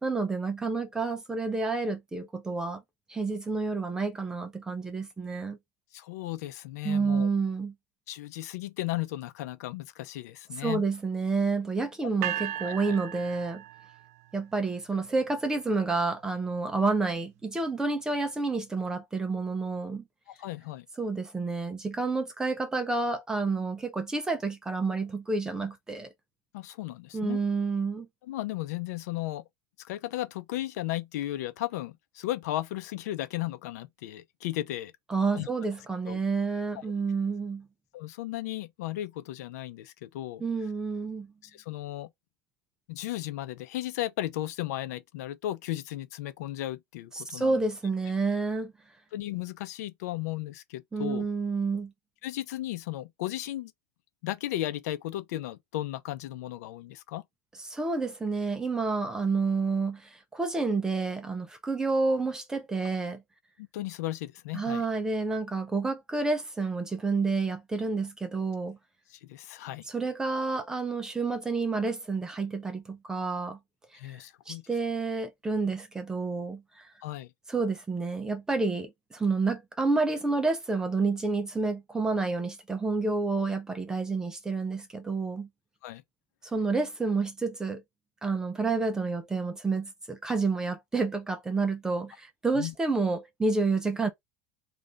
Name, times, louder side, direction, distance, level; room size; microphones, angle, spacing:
voice 1, 0.0-2.8 3.1-5.6 6.8-7.7 10.6-13.6 14.3-20.0 21.0-26.1 27.1-28.1 35.1-37.7 40.4-41.3 47.1-48.7 50.9-51.9 57.6-63.2 64.5-68.8 69.9-73.6 74.0-74.2 74.5-76.9 77.5-85.5 86.4-87.8 88.2-94.1, right 3 dB, 5° right, 0.5 m, -29 dB
voice 2, 5.9-7.3 8.1-10.8 12.0-12.1 12.6-12.7 20.4-20.8 26.5-27.4 28.3-29.4 29.8-34.9 35.3-35.5 36.1-36.2 37.9-40.4 41.4-42.1 42.9-47.6 49.1-51.3 52.2-53.7 54.2-57.2 63.7-64.8 69.1-69.9 73.9-74.7 77.0-77.3 85.8-86.0 92.5-92.7, left 15 dB, 80° left, 0.6 m, -35 dB
sound 1, 12.2-14.3, right 11 dB, 75° right, 0.4 m, -36 dB
3.3 x 2.4 x 3.7 m
supercardioid pair, 175°, 9 cm